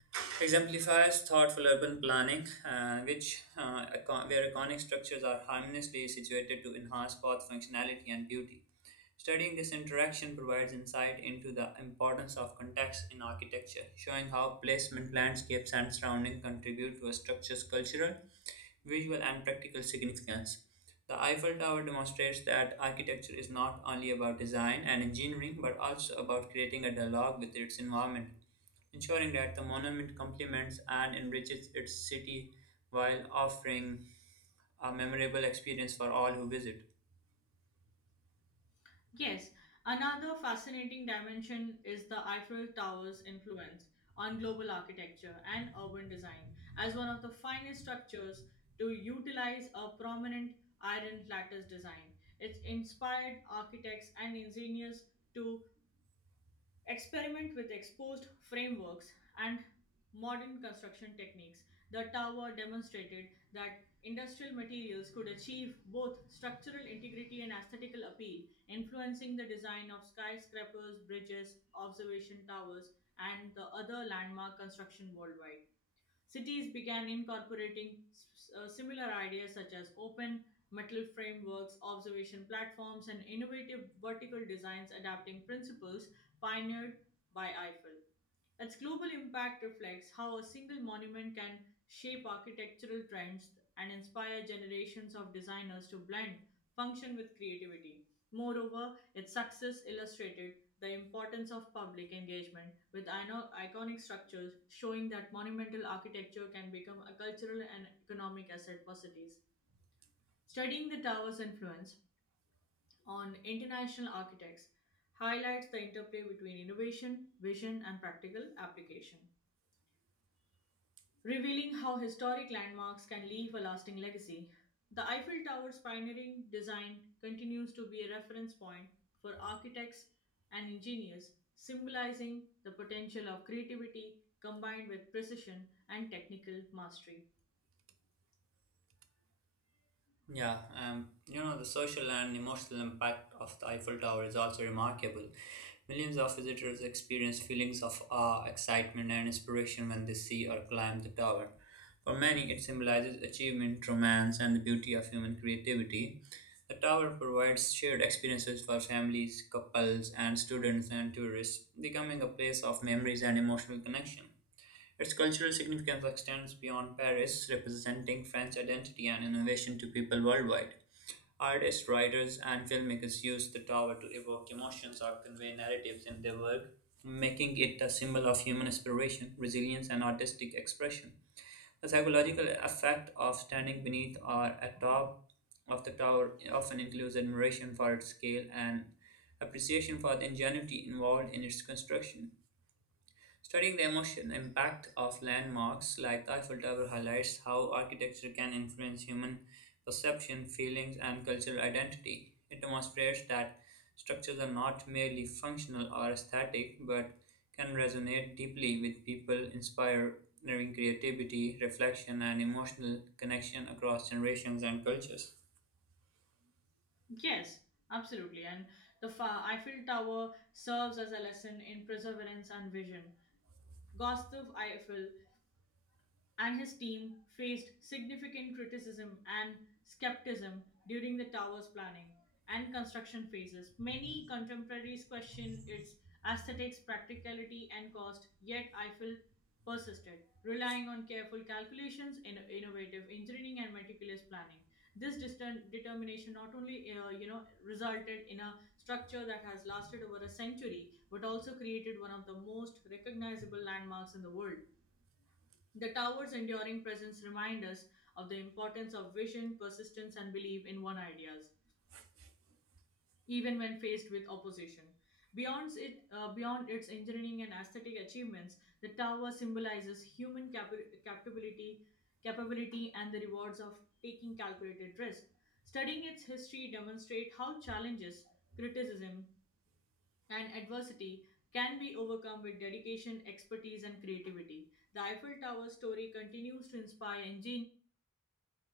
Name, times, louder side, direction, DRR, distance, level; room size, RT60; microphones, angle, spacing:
voice 1, 0.1-8.5 8.8-8.9 9.2-18.2 18.5-20.6 21.1-28.3 28.9-32.5 32.9-34.0 34.8-36.7 46.4-46.8 140.3-164.3 164.6-170.7 171.0-176.7 177.0-185.1 185.7-189.1 189.4-192.3 193.5-202.2 202.5-203.8 204.1-207.1 207.6-210.1 210.4-215.3 233.9-234.1 235.3-235.7 261.9-262.0, right 3 dB, 65° right, 9 dB, 0.5 m, -36 dB
voice 2, 38.8-43.8 44.2-48.4 48.8-50.5 50.8-55.0 55.3-55.6 56.8-59.7 60.1-61.6 61.9-68.4 68.7-72.9 73.2-75.6 76.3-80.4 80.7-86.9 87.3-88.0 88.6-91.6 91.9-93.5 93.8-96.4 96.8-98.0 98.3-100.5 100.8-109.3 110.5-111.9 113.1-114.7 115.2-119.3 121.2-124.6 124.9-128.9 129.2-130.0 130.5-131.3 131.6-134.1 134.4-137.2 217.1-217.6 217.9-223.1 223.9-225.1 226.4-229.6 229.9-232.1 232.5-235.9 236.2-239.2 239.7-240.2 240.4-244.6 244.9-254.6 255.7-257.8 258.2-261.5 263.3-264.9 265.3-271.8 272.2-273.8 274.0-275.2 275.7-278.2 278.6-279.3 280.3-281.2 281.5-284.6 284.9-287.6, left 2 dB, 55° left, 3 dB, 0.5 m, -44 dB
4.2 x 3.8 x 2.3 m, 0.41 s
head